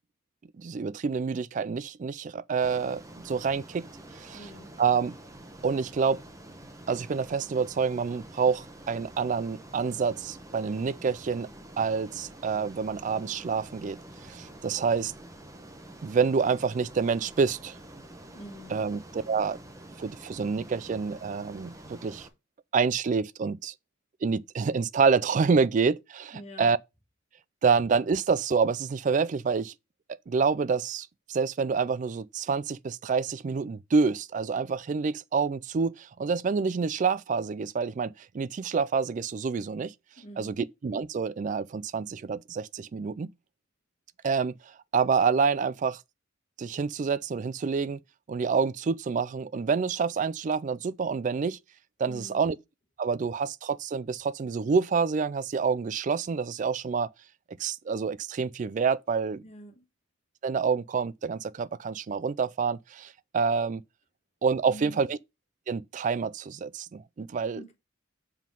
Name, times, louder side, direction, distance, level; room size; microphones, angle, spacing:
voice 1, 0.6-3.9 4.1-4.5 4.8-5.2 5.6-6.2 6.9-11.5 11.8-15.1 16.0-17.8 18.7-19.6 20.0-22.3 22.7-23.7 24.2-26.8 27.6-29.7 30.3-39.9 40.4-43.3 44.2-46.0 46.6-48.0 48.3-51.6 52.0-52.6 53.0-57.1 57.6-59.4 60.4-63.8 64.4-65.2 65.7-67.6, right 5 dB, 40° right, 0.3 m, -27 dB
Ocean, 2.6-22.3, right 1 dB, 15° right, 0.9 m, -47 dB
voice 2, 4.3-4.7 18.3-18.8 26.3-26.7 40.2-40.6 52.1-52.4 59.4-59.8 64.7-65.1 67.5-67.7, equal, 35° left, 1.7 m, -45 dB
7.4 x 3.8 x 5.3 m
head